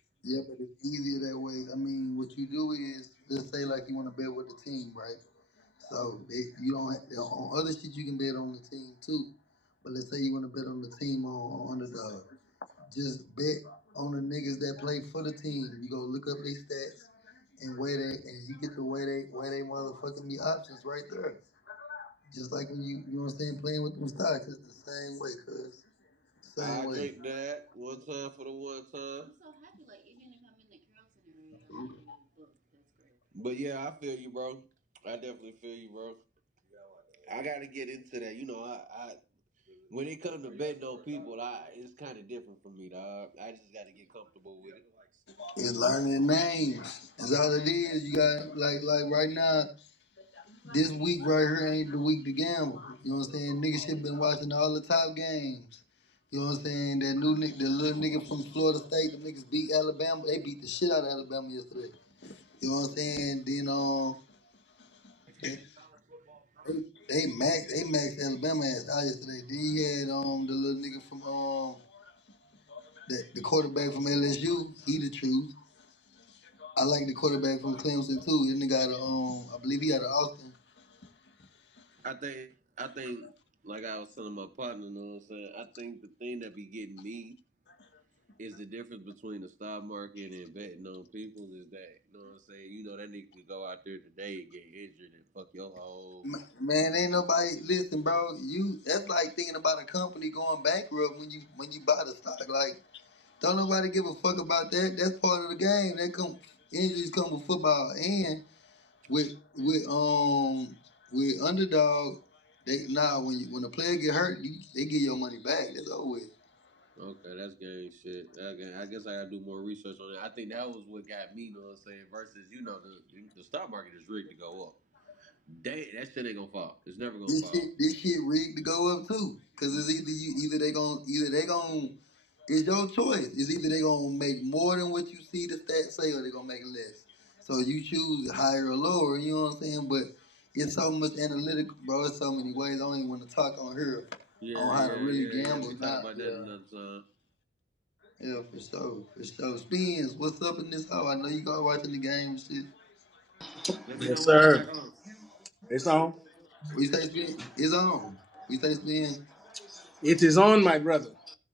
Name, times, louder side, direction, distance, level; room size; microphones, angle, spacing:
voice 1, 0.2-5.2 5.8-9.3 9.8-12.4 12.8-16.9 17.6-21.3 21.7-25.7 26.4-27.0 31.7-31.9 45.4-49.7 50.2-55.7 56.3-61.9 62.2-64.1 65.4-65.6 66.6-66.8 67.1-72.0 72.7-75.5 76.6-80.5 96.2-102.7 103.4-106.4 106.7-108.4 109.1-110.8 111.1-112.2 112.7-116.3 127.3-131.9 132.4-136.9 137.4-140.1 140.5-144.0 144.5-146.5 148.2-152.7 156.7-158.2 158.5-159.2, left 2 dB, 80° left, 2.0 m, -31 dB
voice 2, 26.6-34.7 35.0-36.2 36.7-39.2 39.7-45.1 65.3-65.5 65.8-66.7 82.0-82.5 82.8-83.3 83.6-87.3 88.4-96.3 117.0-124.7 125.2-127.7 129.7-129.8 144.4-147.0 153.9-154.9, right 3 dB, 45° right, 0.8 m, -42 dB
voice 3, 153.4-154.6 155.7-156.1 156.6-156.8 159.7-161.3, equal, ahead, 0.9 m, -23 dB
18.0 x 7.6 x 2.7 m
head